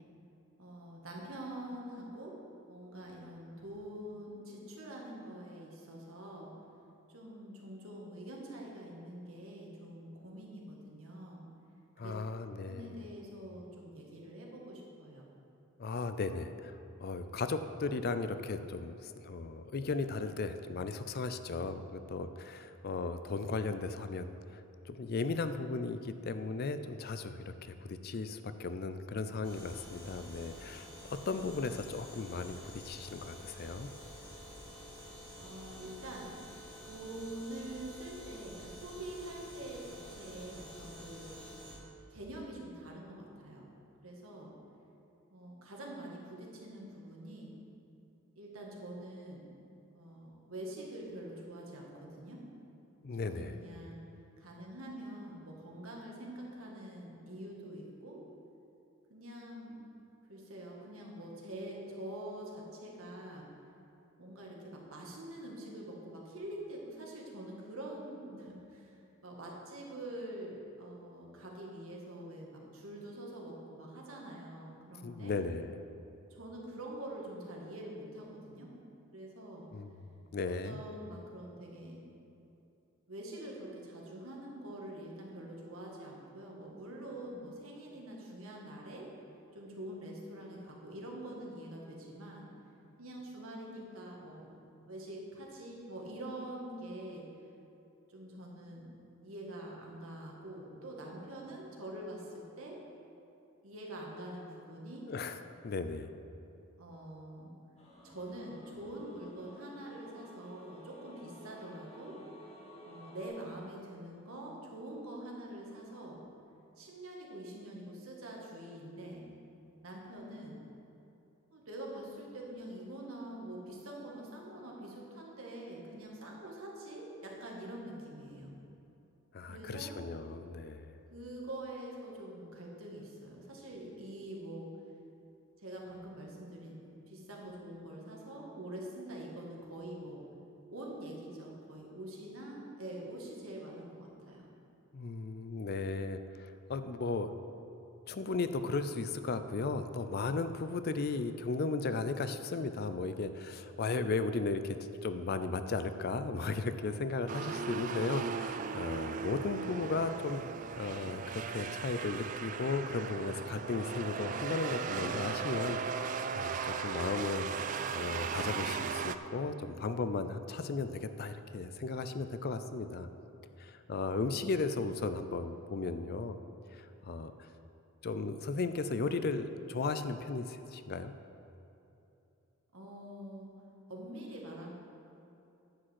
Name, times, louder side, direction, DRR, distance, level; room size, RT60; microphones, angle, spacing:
voice 1, 0.6-2.3 2.7-6.5 7.1-11.4 12.0-12.1 12.7-15.3 35.4-36.3 36.8-41.4 42.1-43.7 44.0-44.5 45.3-47.5 48.4-49.5 49.9-52.4 53.2-54.0 54.4-58.2 59.1-59.8 60.3-63.5 64.2-69.0 69.2-75.4 76.3-78.7 79.1-79.7 80.4-82.0 83.1-89.1 89.5-92.5 93.0-94.6 94.9-97.3 98.1-98.9 99.2-102.8 103.6-105.1 106.8-107.5 108.0-112.2 112.9-116.2 116.8-119.3 119.8-120.6 121.5-128.5 129.4-129.9 131.1-134.7 135.6-140.2 140.7-144.5 182.7-183.5 183.9-184.7, right 1 dB, 70° right, -1 dB, 1.8 m, -45 dB
voice 2, 12.0-12.9 15.8-16.7 17.0-24.3 24.9-33.9 53.0-53.6 75.0-75.8 79.7-79.9 80.3-80.8 105.1-105.4 105.6-106.1 129.3-131.0 144.9-147.3 148.1-154.8 155.0-160.5 160.8-173.1 173.6-176.4 176.7-177.5 178.0-181.1, left 3 dB, 45° left, 10 dB, 0.4 m, -36 dB
sound 1, 29.4-41.8, equal, 10° left, 2.4 m, -50 dB
sound 2, 107.8-113.3, equal, 30° left, 1.4 m, -54 dB
sound 3, 157.3-169.2, right 6 dB, 35° right, 0.3 m, -37 dB
10.0 x 5.1 x 7.6 m, 2.8 s
head